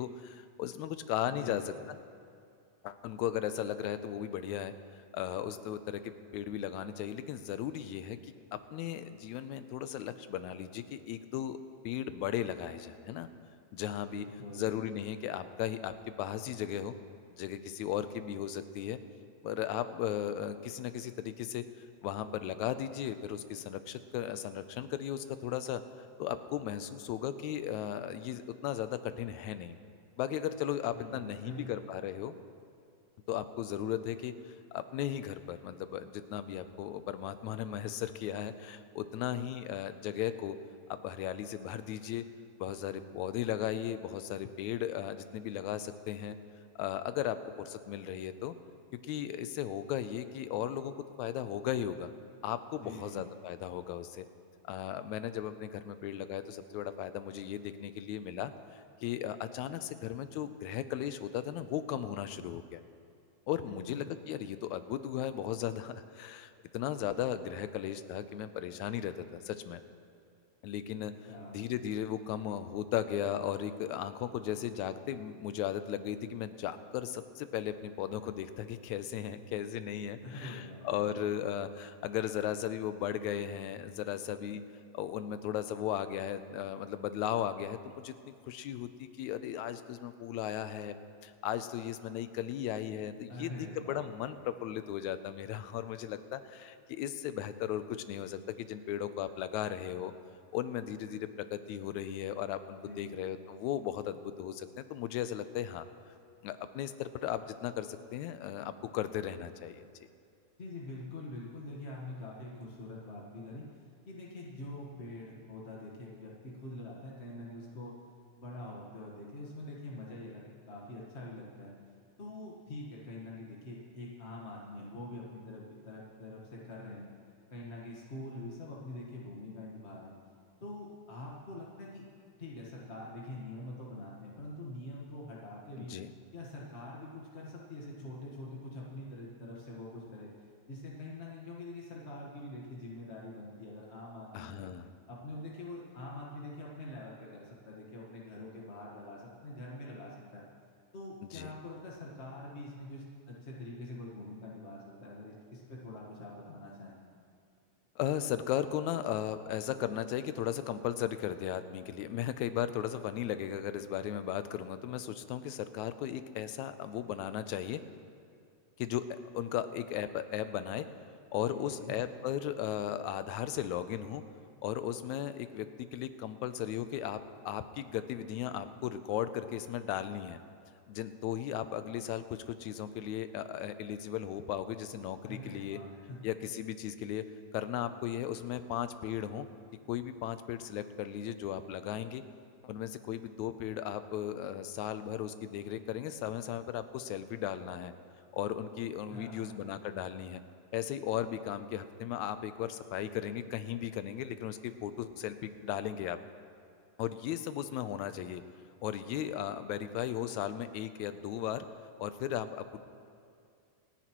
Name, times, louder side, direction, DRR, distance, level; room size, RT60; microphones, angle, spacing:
voice 1, 0.0-1.6 2.8-4.7 5.1-11.6 11.8-13.3 13.7-14.3 14.5-16.9 17.4-19.0 19.4-21.6 22.0-25.8 26.2-29.7 30.2-32.4 33.3-40.6 40.9-42.2 42.6-46.4 46.8-48.6 49.0-52.1 52.4-54.3 54.7-62.8 63.5-69.8 70.6-71.1 71.5-84.6 84.9-91.0 91.2-93.5 93.9-100.1 100.5-105.9 106.4-109.9 135.8-136.1 144.3-144.9 151.3-151.5 158.0-167.8 168.8-170.9 171.3-174.2 174.6-180.4 180.9-185.8 186.2-187.2 187.5-189.5 189.9-192.2 192.6-197.9 198.3-200.4 200.7-206.2 207.0-208.4 208.8-211.7 212.0-212.8, left 11 dB, 80° left, 11 dB, 1.9 m, -36 dB
voice 2, 1.3-1.7 14.1-14.7 30.9-31.8 52.8-53.3 63.7-64.1 71.0-71.6 80.2-80.9 93.3-94.0 102.8-103.1 110.6-113.6 114.0-117.9 118.3-121.7 122.2-127.1 127.5-130.2 130.6-132.0 132.4-136.0 136.3-140.3 140.7-144.7 145.1-150.4 150.9-157.0 171.5-171.9 185.2-186.2 199.1-199.6, left 2 dB, 40° left, -3 dB, 0.9 m, -45 dB
28.5 x 10.0 x 3.0 m, 2.4 s
omnidirectional pair, 3.4 m